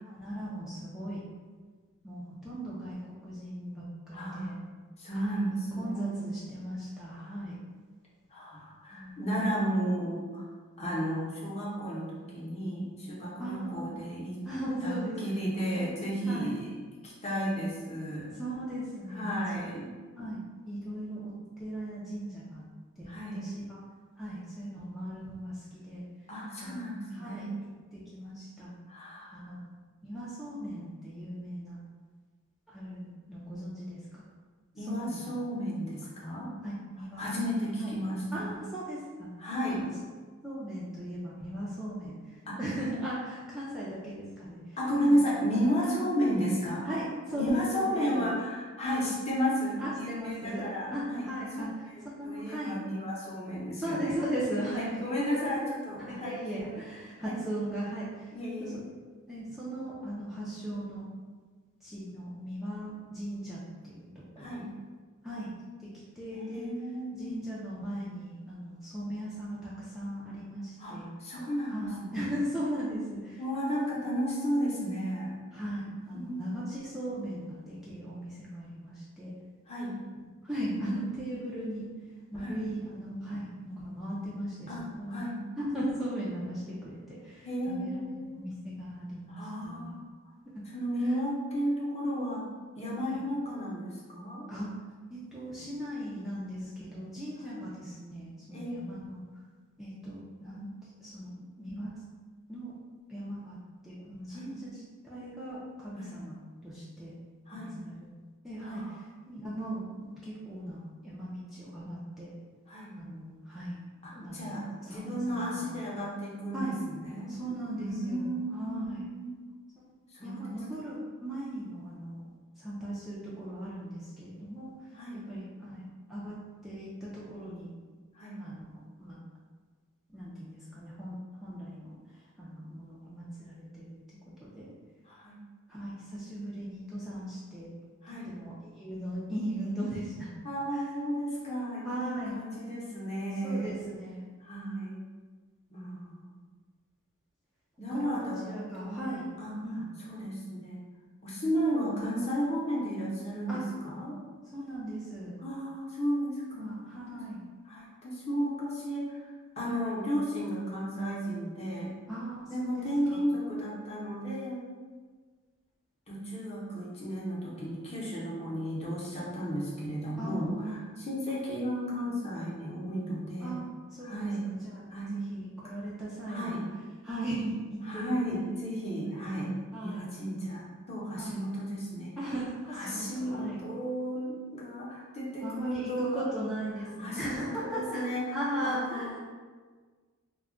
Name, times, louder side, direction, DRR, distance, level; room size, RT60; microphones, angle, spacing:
voice 1, 0.0-1.2 2.0-4.6 5.1-7.6 8.9-9.2 13.4-13.9 14.4-15.2 16.3-16.6 18.3-19.3 19.5-19.6 20.2-20.4 20.7-21.3 21.6-22.6 23.0-23.8 24.2-26.0 26.6-26.7 27.1-28.8 29.3-29.6 30.0-31.8 32.7-34.2 34.8-35.3 36.6-37.3 37.8-38.0 38.3-39.8 40.4-44.8 45.1-45.2 45.8-46.0 46.8-48.3 49.8-52.8 53.8-55.1 56.0-58.7 59.3-61.1 61.8-64.1 64.4-64.7 65.2-65.5 65.8-65.9 66.2-66.7 67.1-71.1 71.7-73.4 73.7-73.8 75.5-79.3 80.4-85.3 85.6-89.9 90.5-90.6 91.0-91.1 93.0-93.2 94.5-94.7 95.1-99.2 99.8-101.9 102.5-102.7 103.1-103.6 103.8-104.8 105.1-106.4 106.6-107.1 107.5-108.1 108.4-112.3 112.9-113.8 114.1-114.6 114.9-115.0 115.3-115.7 116.5-116.8 117.3-119.1 120.2-122.2 122.6-125.0 125.3-126.4 126.6-127.7 128.4-129.2 130.1-134.0 134.4-134.7 135.7-137.7 138.2-140.3 140.7-140.9 141.8-142.4 143.4-144.3 147.9-149.3 149.6-149.9 153.5-153.6 154.5-155.4 156.5-157.4 162.1-163.2 170.2-170.8 173.4-176.6 177.0-178.4 179.7-180.1 181.2-181.4 182.2-183.6 185.4-188.1 188.3-189.2, right 1 dB, ahead, -9 dB, 0.3 m, -38 dB
voice 2, 4.1-4.4 5.0-6.2 8.3-10.5 10.8-14.4 14.8-14.9 15.2-16.7 17.0-18.3 19.1-19.9 23.1-23.4 26.3-27.5 28.9-29.4 34.7-36.5 37.2-38.5 39.4-39.9 42.5-42.6 44.8-46.9 47.3-51.3 52.2-54.1 55.0-56.4 57.1-57.4 58.3-58.8 64.4-64.7 66.3-67.4 70.8-70.9 71.2-72.2 73.4-75.3 76.1-76.4 79.7-80.0 82.4-82.7 84.7-84.8 85.1-85.4 87.4-88.4 89.3-90.0 90.7-92.4 92.8-94.5 98.5-98.8 104.3-104.5 106.0-106.2 107.5-107.8 108.6-108.9 112.7-113.0 114.0-117.3 117.8-119.3 120.1-120.4 124.9-125.3 128.1-128.4 135.1-135.4 138.0-138.3 140.4-143.8 144.5-145.0 145.7-146.3 147.8-148.4 148.8-149.0 149.4-149.6 150.1-150.8 151.2-154.2 155.4-156.7 157.7-161.9 162.5-164.6 166.1-170.5 171.0-173.6 174.0-174.5 174.9-175.2 176.2-176.6 177.9-179.5 179.8-182.1 182.7-186.2 187.0-189.1, equal, 30° left, -5 dB, 0.7 m, -33 dB
2.2 x 2.1 x 3.6 m, 1.5 s
head